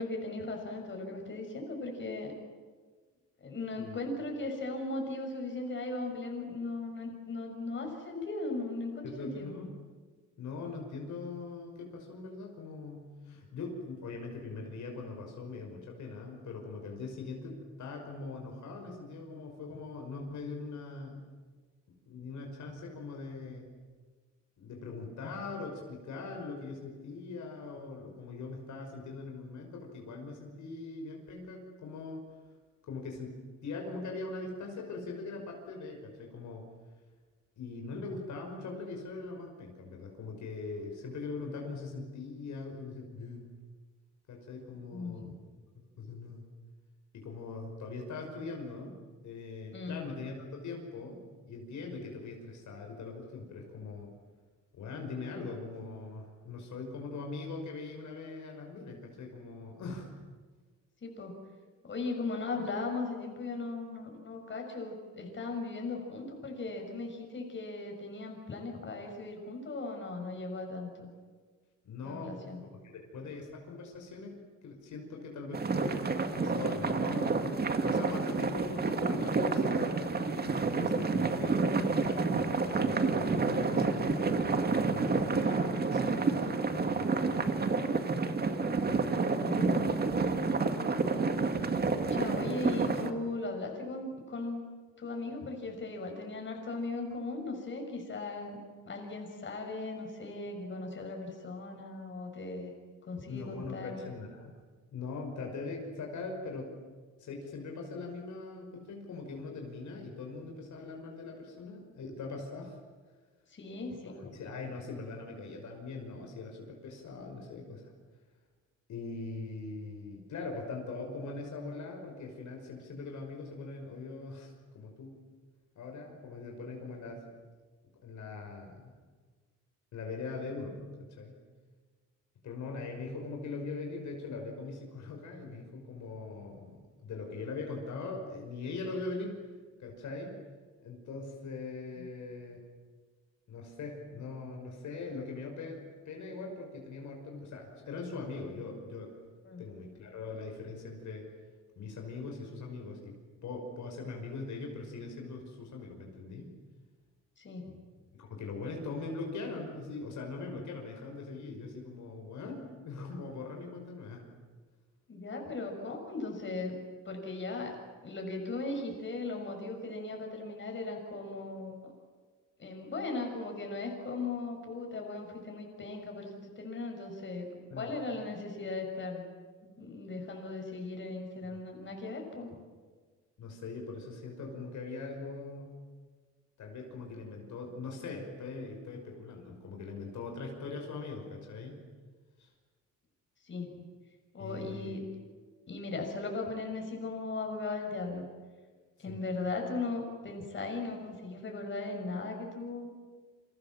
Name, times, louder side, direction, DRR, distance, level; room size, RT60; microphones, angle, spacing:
voice 1, 0.0-2.3 3.4-9.5 44.9-45.3 49.7-50.0 61.0-61.3 61.8-71.1 72.0-72.6 89.3-89.9 91.9-94.6 95.0-98.6 98.9-102.7 103.1-104.0 113.5-114.4 142.0-142.1 149.4-149.6 157.4-157.6 165.1-166.8 167.0-167.8 168.0-171.9 172.6-177.5 177.8-179.2 179.6-182.5 193.5-193.8 194.3-195.0 195.7-198.2 199.0-202.9, left 3 dB, 35° left, 2 dB, 6.6 m, -38 dB
voice 2, 9.0-9.7 10.4-21.2 22.1-23.7 24.6-32.3 32.8-36.7 37.6-43.5 44.3-45.4 45.8-46.5 47.1-54.1 54.7-60.1 71.8-74.3 74.6-77.5 77.8-87.6 89.0-89.4 89.9-90.5 103.3-104.5 104.9-106.8 107.2-112.8 114.0-117.9 118.9-125.2 125.8-127.3 128.0-129.0 129.9-131.5 132.4-139.5 139.8-140.4 140.8-142.6 143.5-149.1 149.6-151.3 151.8-153.2 153.4-156.5 158.1-164.3 177.7-177.9 181.4-181.6 183.4-185.8 186.6-191.8 192.4-192.5 194.4-195.0 199.1-199.2, left 3 dB, 70° left, 1 dB, 5.6 m, -41 dB
sound 1, 75.5-93.1, right 4 dB, 30° right, 2.2 m, -29 dB
29.5 x 26.5 x 7.5 m, 1.5 s
cardioid pair, 135°, 31 cm